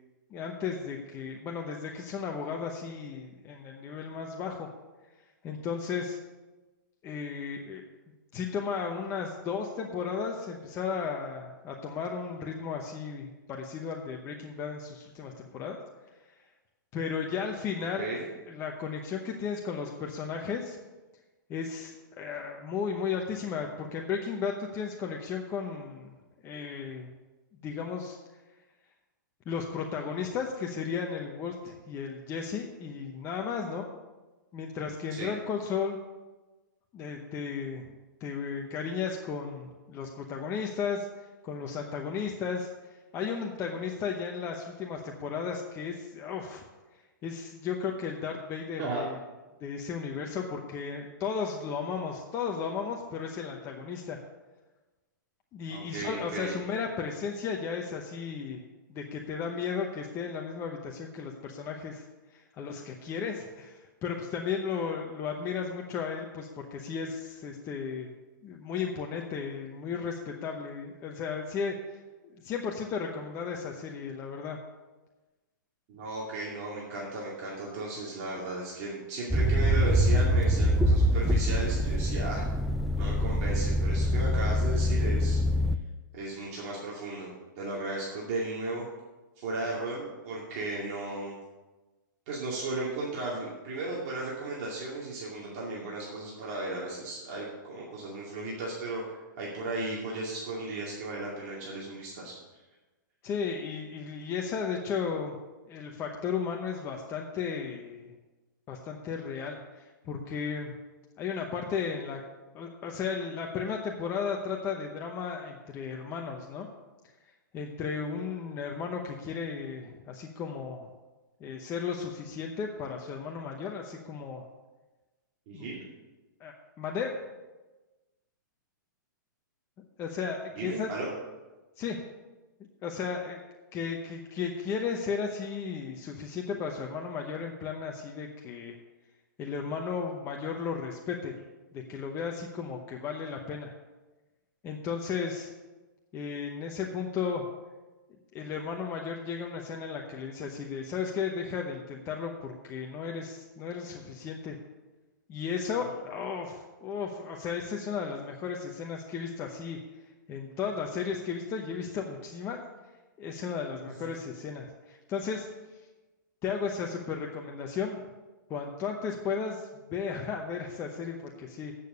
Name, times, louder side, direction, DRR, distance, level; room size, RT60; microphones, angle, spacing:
voice 1, 0.3-4.7 5.4-6.2 7.0-7.8 8.3-15.8 16.9-18.1 18.5-20.8 21.5-26.1 26.4-27.1 27.6-28.2 29.5-33.9 34.5-36.0 36.9-37.9 38.2-46.6 47.2-49.2 49.6-54.2 55.5-58.6 58.9-62.0 62.3-68.1 68.4-72.0 72.4-74.6 103.2-105.4 105.7-108.1 108.7-110.7 111.2-112.2 112.5-116.7 117.5-120.9 121.4-124.5 125.5-125.7 126.4-127.1 130.0-130.9 131.8-132.0 132.8-133.4 133.7-138.8 139.4-141.4 141.7-143.7 144.6-145.5 146.1-147.5 148.3-154.6 155.3-159.8 160.3-162.6 163.2-165.5 166.4-168.0 168.5-171.7, left 6 dB, 25° left, 1 dB, 0.8 m, -34 dB
voice 2, 17.8-18.2 35.1-35.3 48.8-49.0 55.7-56.5 75.9-82.4 83.0-85.4 86.1-87.3 87.5-88.9 89.4-91.3 92.3-102.3 125.5-125.8 130.6-131.1 163.8-163.9, right 2 dB, 40° right, -5 dB, 2.4 m, -35 dB
sound 1, 79.3-85.8, equal, ahead, 0.4 m, -25 dB
8.9 x 6.8 x 6.7 m, 1.2 s
hypercardioid pair, 150°, 11 cm